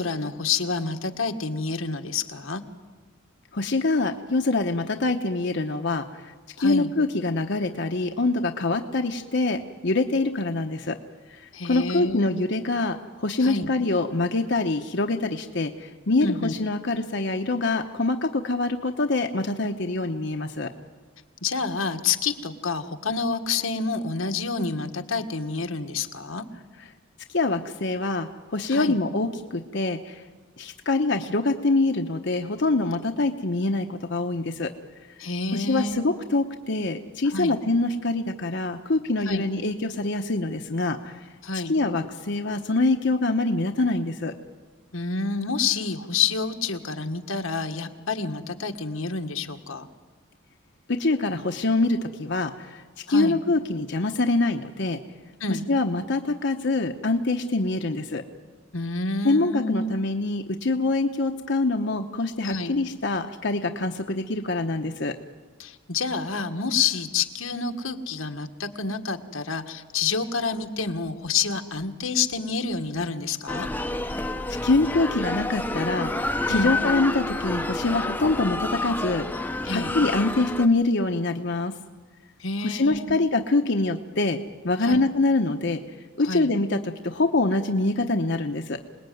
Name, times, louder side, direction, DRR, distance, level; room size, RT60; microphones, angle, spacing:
voice 1, 0.0-2.6 6.6-6.9 11.5-12.3 13.4-13.7 16.2-16.6 21.4-26.4 28.7-29.0 35.2-36.1 37.3-37.6 39.2-39.5 41.4-41.7 44.9-49.9 53.1-53.4 55.4-55.6 58.7-60.0 62.4-62.8 65.6-73.7 76.5-76.8 79.6-79.9 82.4-83.1 84.8-85.0 86.2-86.5, left 4 dB, 85° left, 6 dB, 1.6 m, -28 dB
voice 2, 3.5-6.0 6.6-11.0 11.6-20.7 27.3-30.2 30.6-34.7 35.5-41.2 41.7-44.3 50.9-52.8 53.1-55.0 55.7-58.2 59.2-65.1 74.2-74.3 74.6-76.1 76.5-79.3 79.7-81.7 82.6-84.4 84.6-85.8 86.2-88.8, left 2 dB, 60° left, 4 dB, 1.0 m, -25 dB
sound 1, 73.5-80.7, left 2 dB, 10° left, 0.8 m, -29 dB
27.0 x 20.0 x 9.3 m, 1.4 s
head